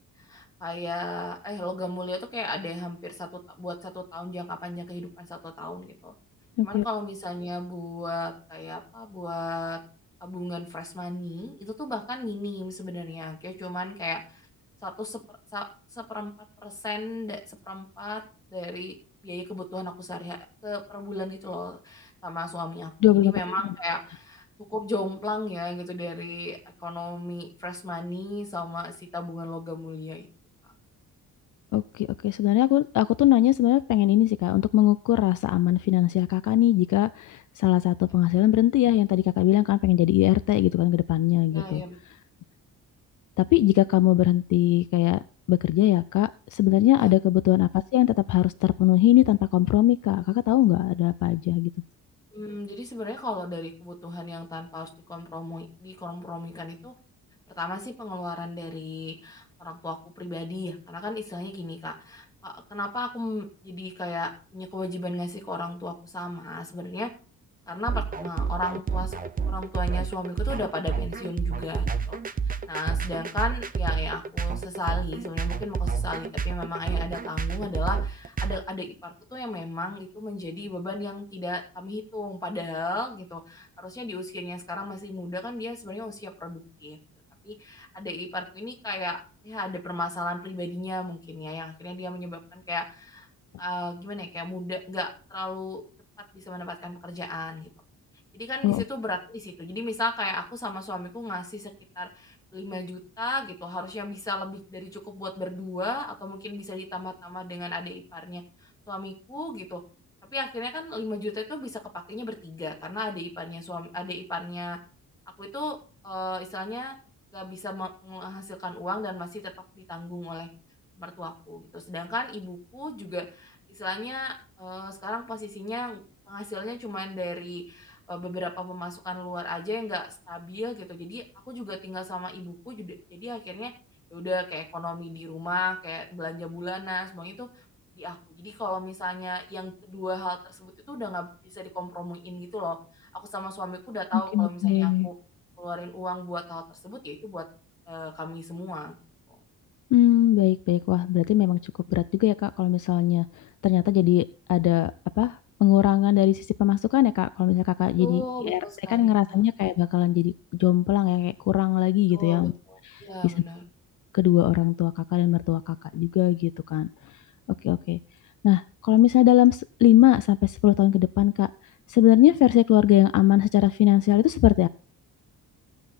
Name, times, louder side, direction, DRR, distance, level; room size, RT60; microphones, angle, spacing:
voice 1, 0.2-6.1 6.6-9.8 10.2-14.4 14.8-15.7 15.9-16.3 16.6-18.2 18.5-19.0 19.2-30.3 41.5-42.0 47.0-47.2 52.3-56.9 57.6-67.1 67.7-69.2 69.5-72.2 72.5-87.0 87.4-93.3 93.6-95.8 96.3-97.7 98.3-109.8 110.3-114.8 115.4-115.8 116.0-116.9 117.3-120.5 121.0-133.7 134.1-137.6 137.9-145.1 145.6-147.5 147.9-149.0 158.0-159.4 162.1-163.6, left 2 dB, 10° left, 0 dB, 2.7 m, -35 dB
voice 2, 23.0-23.3 31.7-41.8 43.4-45.2 45.5-51.7 98.6-98.8 144.1-145.1 149.9-154.9 155.2-158.6 158.9-160.3 160.6-162.5 162.8-163.3 164.1-166.9 167.6-168.0 168.4-171.5 171.9-174.7, left 14 dB, 60° left, 14 dB, 0.5 m, -21 dB
sound 1, 67.9-78.6, right 5 dB, 25° right, 0.8 m, -29 dB
15.0 x 9.2 x 4.2 m, 0.39 s
cardioid pair, 165°, 35 cm